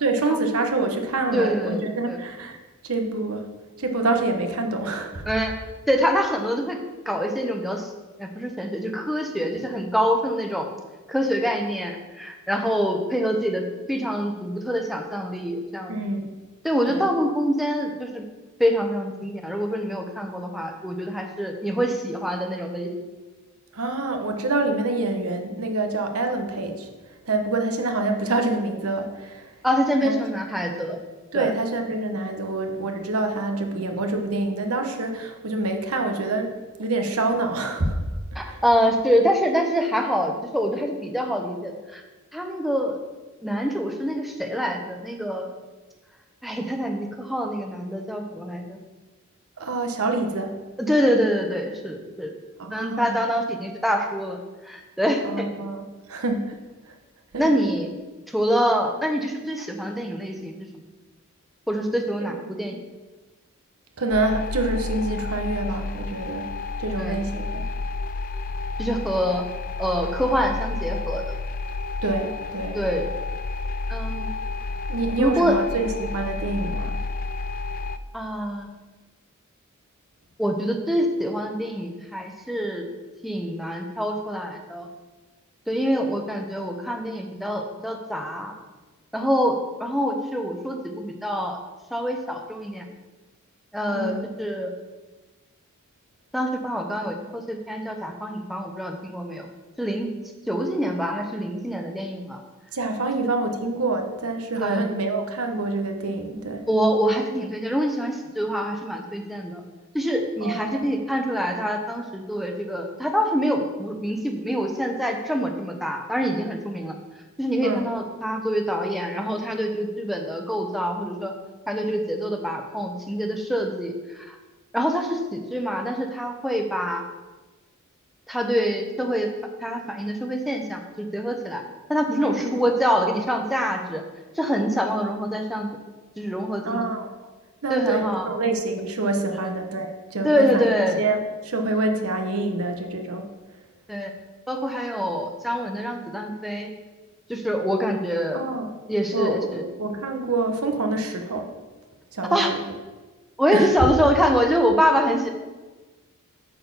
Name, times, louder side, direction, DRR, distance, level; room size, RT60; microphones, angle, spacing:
voice 1, 0.0-2.6 2.8-3.5 3.8-5.3 15.9-16.3 16.9-17.1 23.7-26.9 27.3-29.5 30.0-30.2 31.3-38.0 38.4-38.6 49.6-50.5 52.6-53.2 55.2-56.5 56.9-57.0 57.3-57.5 62.2-62.7 64.0-66.5 66.8-67.6 72.0-72.8 74.9-77.0 93.9-94.3 102.7-106.7 110.4-110.9 117.6-117.8 132.2-132.6 136.6-137.1 137.6-143.3 148.3-148.7 149.1-151.5 152.1-152.4 153.5-153.7, right 2 dB, 85° right, 5 dB, 1.0 m, -26 dB
voice 2, 1.3-1.8 2.1-2.2 5.3-5.5 5.9-6.8 7.1-7.9 8.2-10.7 11.1-16.0 16.6-18.2 18.6-22.9 29.6-31.0 31.3-31.5 38.3-42.0 42.3-43.0 43.4-45.5 46.4-48.8 50.8-52.3 52.7-54.4 54.6-55.5 57.4-57.9 58.3-60.5 61.7-62.7 67.0-67.2 68.8-69.4 69.8-71.2 72.7-73.0 73.9-74.3 75.2-75.5 78.1-78.7 80.4-82.9 83.2-84.9 85.7-88.5 89.1-91.6 91.9-92.8 93.7-94.7 96.3-99.5 99.8-100.1 100.5-102.4 104.6-104.8 106.7-109.6 109.9-116.9 117.4-121.3 121.7-124.4 124.7-127.0 128.3-129.3 129.6-131.6 131.9-134.0 134.4-135.7 136.2-136.8 137.7-138.3 140.2-141.0 143.9-144.1 144.5-146.7 147.3-148.4 148.9-149.6 152.3-152.5 153.4-155.3, equal, ahead, 3 dB, 0.8 m, -25 dB
sound 1, 64.1-78.0, left 3 dB, 40° left, 0.3 m, -31 dB
8.7 x 4.2 x 6.8 m, 1.2 s
head